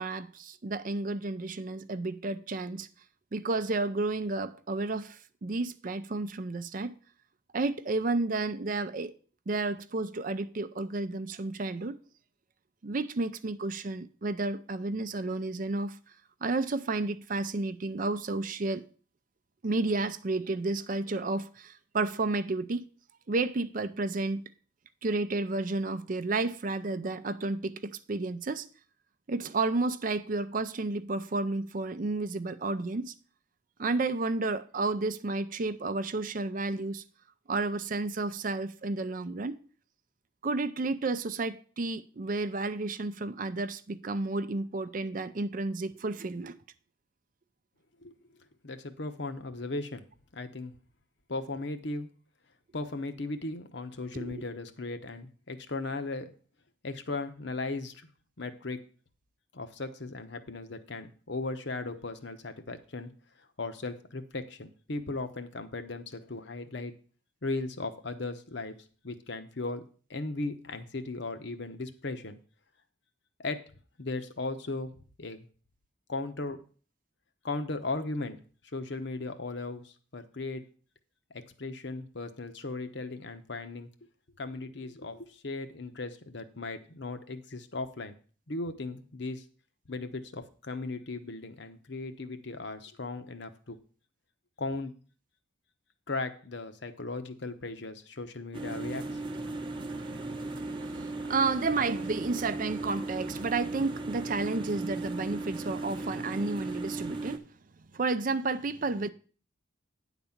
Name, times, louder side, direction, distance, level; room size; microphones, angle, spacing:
voice 1, 0.0-2.9 3.3-7.0 7.5-9.1 9.5-12.0 12.8-16.0 16.4-18.8 19.6-22.8 23.3-24.5 25.0-28.7 29.3-33.1 33.8-37.0 37.5-39.6 40.4-46.6 54.1-54.4 100.7-107.5 107.9-109.1, right 3 dB, 45° right, 0.5 m, -31 dB
voice 2, 48.6-50.0 50.3-50.7 51.3-52.1 52.7-56.3 56.8-58.1 58.4-58.8 59.5-63.1 63.6-66.9 67.4-68.7 69.0-69.8 70.1-72.4 73.4-73.6 74.0-74.9 75.2-75.5 76.1-76.6 77.4-78.4 78.7-80.6 81.3-83.9 84.4-88.2 88.5-89.4 89.9-93.8 94.6-94.9 96.1-99.2, left 3 dB, 60° left, 0.9 m, -37 dB
sound 1, 98.5-107.4, right 2 dB, 25° right, 0.8 m, -36 dB
9.9 x 4.1 x 7.1 m
head